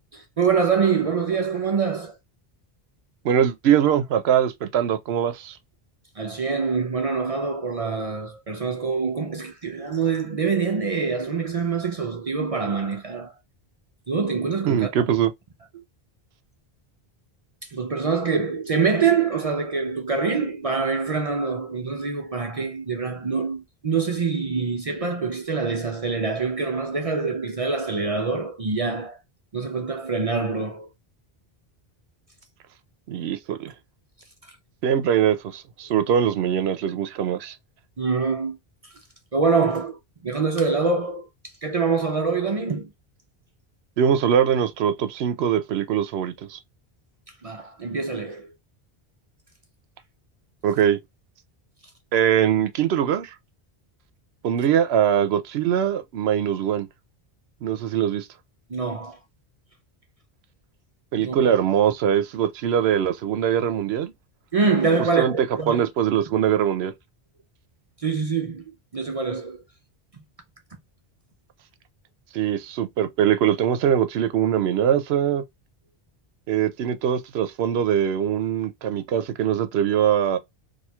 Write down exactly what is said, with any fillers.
Muy buenas, Dani. Buenos días, ¿cómo andas? Buenos días, bro. Acá despertando. ¿Cómo vas? Al cien, bueno, enojado por las personas como, como- es que de verdad, no de- deberían de hacer un examen más exhaustivo para manejar. Luego te encuentras con Mm, cada, ¿Qué pasó? pues, personas que se meten, o sea, de que en tu carril para ir frenando. Entonces digo, ¿para qué? De verdad, no, no sé si sepas, pero existe la desaceleración que nomás dejas de pisar el acelerador y ya. No hace falta frenar, bro. Híjole. Siempre hay de esos. Sobre todo en las mañanas les gusta más. Ujú. Pero bueno, dejando eso de lado, ¿qué te vamos a hablar hoy, Dani? Y vamos a hablar de nuestro top cinco de películas favoritas. Va, empiézale. Ok. En quinto lugar, pondría a Godzilla Minus One. No sé si lo has visto. No, Película no. hermosa. Es Godzilla de la Segunda Guerra Mundial. Mm, ya sé cuál es. Justamente Japón después de la Segunda Guerra Mundial. Sí, sí, sí. Ya sé cuál es. Sí, súper película. Te muestran a Godzilla como una amenaza. Eh, tiene todo este trasfondo de un kamikaze que no se atrevió a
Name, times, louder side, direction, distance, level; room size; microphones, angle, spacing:
voice 1, 0.1-2.2 6.2-13.3 14.1-14.9 17.6-29.2 29.5-30.9 38.0-38.6 39.3-41.3 41.6-42.9 47.4-48.5 58.7-59.2 61.2-61.4 64.5-65.9 68.0-69.6, right 5 dB, 45° right, 0.5 m, -25 dB
voice 2, 3.2-5.6 14.6-15.3 33.1-33.7 34.8-37.6 44.0-46.6 50.6-51.0 52.1-53.3 54.4-56.9 57.6-58.3 61.1-64.1 65.2-65.3 65.7-66.9 72.3-75.4 76.5-80.4, right 9 dB, 90° right, 0.8 m, -22 dB
4.3 x 2.6 x 2.2 m
omnidirectional pair, 1.0 m